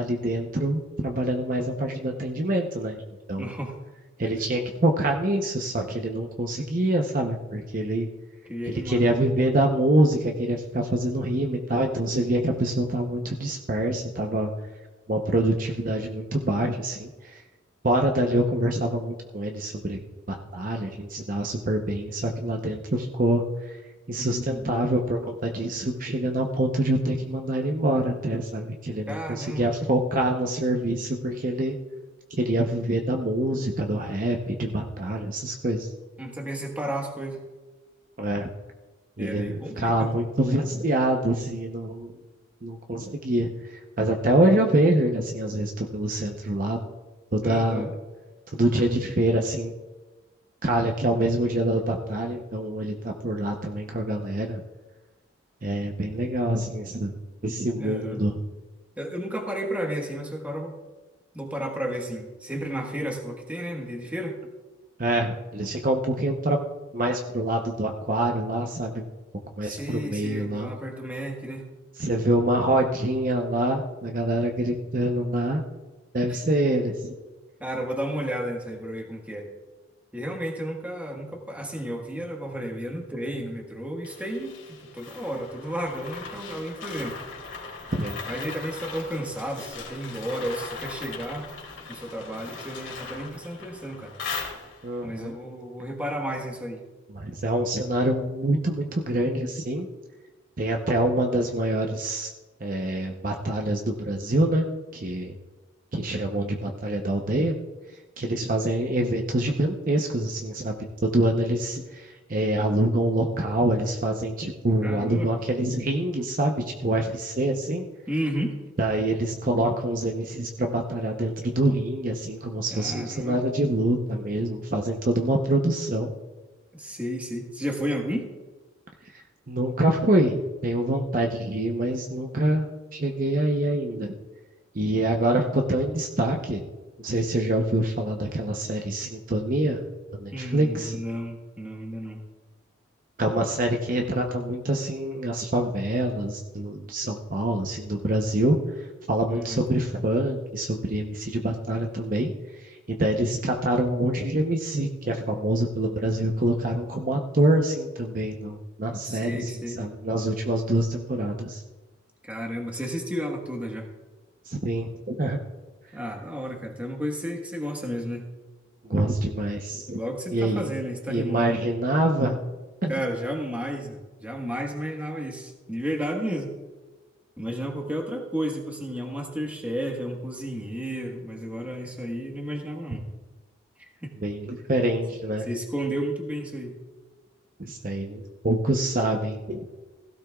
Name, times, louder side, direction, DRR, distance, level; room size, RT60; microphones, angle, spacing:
voice 1, 0.0-3.0 3.3-3.5 4.2-8.1 8.7-14.5 15.1-17.4 17.8-20.0 20.3-23.8 24.1-31.8 32.3-35.9 38.2-38.5 39.2-42.1 42.6-46.8 47.3-47.9 48.5-49.7 50.6-54.6 55.6-57.1 57.4-58.4 65.0-66.6 66.9-69.0 69.6-70.7 72.0-75.6 76.1-77.1 87.9-88.2 94.8-95.3 97.1-99.9 100.6-102.3 102.6-104.7 104.9-105.4 105.9-107.6 108.2-110.8 111.0-117.8 118.8-126.1 129.0-134.1 134.7-136.6 137.0-139.8 140.1-141.0 143.2-161.6 164.5-165.4 168.8-170.0 170.3-170.8 171.1-172.4 172.8-173.0 184.2-185.5 187.6-189.6, right 1 dB, 45° right, 3 dB, 0.8 m, -25 dB
voice 2, 3.4-3.8 4.2-4.4 8.5-9.0 24.2-24.9 29.1-29.7 36.2-37.4 39.2-40.1 47.4-47.9 57.7-58.2 59.0-60.8 61.3-64.4 69.6-71.7 76.5-76.6 77.6-79.5 80.1-87.2 88.2-91.5 91.9-94.2 95.0-96.8 114.8-115.3 118.1-118.6 122.7-123.4 126.7-128.3 140.3-142.2 149.3-149.6 159.0-159.8 162.2-163.9 165.9-168.3 169.9-171.6 172.9-176.5 177.4-183.0 183.8-184.1 185.5-186.8, equal, 5° right, 1 dB, 1.4 m, -32 dB
sound 1, 84.0-95.0, left 4 dB, 65° left, 2.7 m, -39 dB
16.5 x 16.0 x 2.4 m, 1.2 s
head